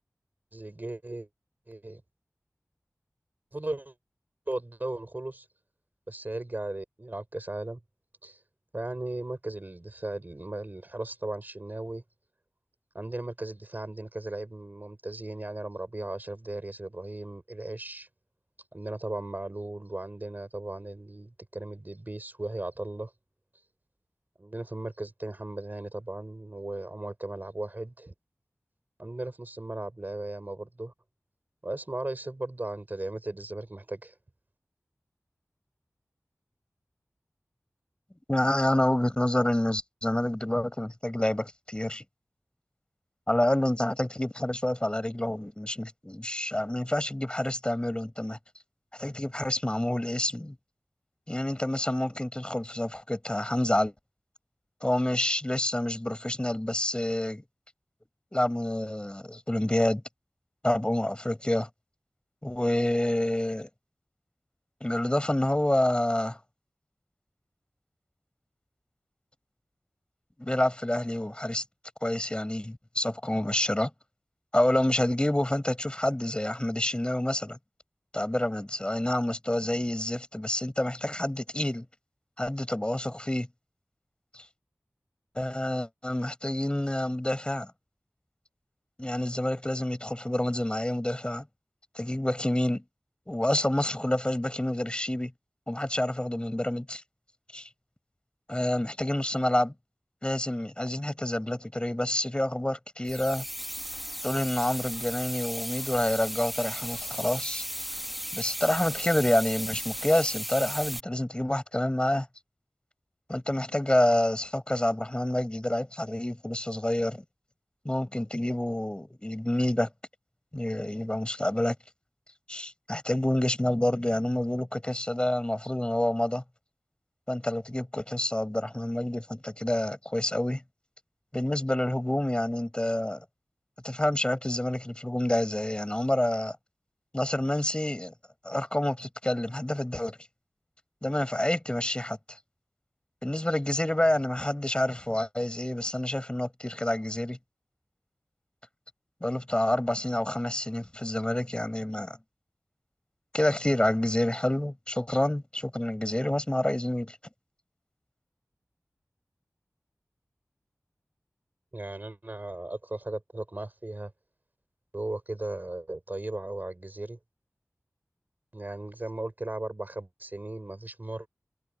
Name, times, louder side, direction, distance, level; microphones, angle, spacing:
voice 1, 0.5-1.3 1.7-2.0 3.5-3.9 4.5-5.5 6.1-7.8 8.2-8.4 8.7-12.0 12.9-18.1 18.7-23.1 24.4-28.1 29.0-30.9 31.6-34.1 161.7-164.1 164.9-167.2 168.5-171.3, right 2 dB, 35° right, 5.6 m, -36 dB
voice 2, 38.3-42.0 43.3-48.4 49.0-50.5 51.3-53.9 54.8-57.4 58.3-60.0 60.6-61.7 62.4-63.7 64.8-66.4 70.4-71.6 72.0-73.9 74.5-77.6 78.1-81.8 82.4-83.5 84.3-84.4 85.3-87.7 89.0-91.4 91.9-92.8 93.3-95.3 95.7-97.0 97.5-97.7 98.5-99.7 100.2-103.4 104.2-107.6 108.3-112.3 113.3-117.2 117.8-119.9 120.5-121.7 122.5-126.4 127.3-130.6 131.3-133.2 133.8-136.6 137.1-138.1 138.4-140.2 141.0-142.2 143.2-147.4 149.2-152.2 153.3-157.2, left 1 dB, 20° left, 6.9 m, -28 dB
sound 1, 103.1-111.0, equal, ahead, 3.1 m, -36 dB
wide cardioid pair, 70°, 5 cm